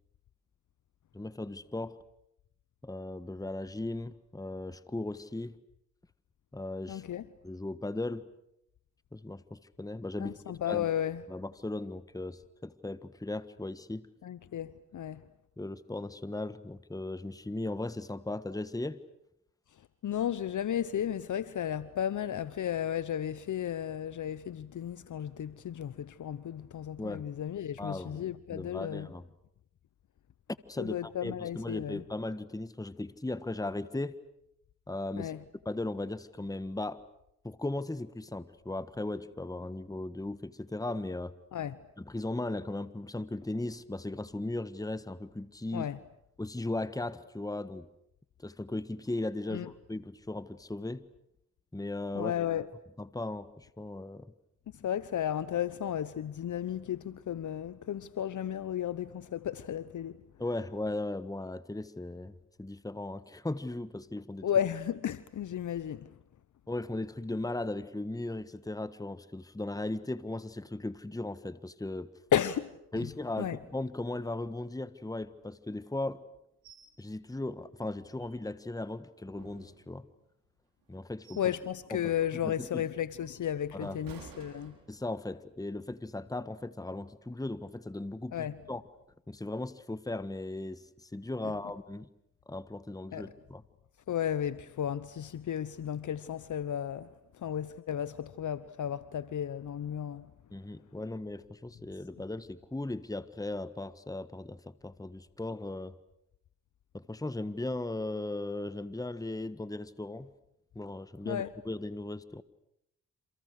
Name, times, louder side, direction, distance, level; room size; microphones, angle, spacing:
voice 1, 1.1-2.0 2.8-5.6 6.5-7.0 7.4-8.2 9.1-10.4 10.7-10.9 11.3-14.1 15.6-19.0 27.0-27.3 27.8-29.3 30.7-34.2 34.9-35.3 35.6-37.0 37.4-41.3 42.0-45.9 46.4-47.9 48.4-51.1 51.7-52.3 53.0-54.3 60.4-64.5 66.7-72.1 72.9-76.2 77.0-80.1 80.9-81.4 81.9-82.1 82.4-82.8 83.7-84.0 84.9-88.8 89.3-92.1 92.5-93.6 100.5-106.0 106.9-110.3 110.7-112.4, left 2 dB, 10° left, 1.4 m, -37 dB
voice 2, 6.9-7.3 10.2-11.2 14.2-15.3 19.7-29.1 30.8-32.0 35.2-35.4 41.5-41.8 45.7-46.0 49.5-49.7 52.1-52.7 54.7-60.2 64.4-66.2 72.3-73.1 73.4-73.6 81.4-84.8 88.3-88.6 93.1-93.3 94.1-100.3 111.2-111.5, left 10 dB, 60° left, 0.9 m, -34 dB
sound 1, 76.6-76.9 77.3-77.4 77.9-78.7 79.2-80.2 80.8-81.6 82.0-82.3 82.8-85.3 85.6-85.8, right 5 dB, 80° right, 6.1 m, -53 dB
28.5 x 28.0 x 6.6 m
supercardioid pair, 50°, 33 cm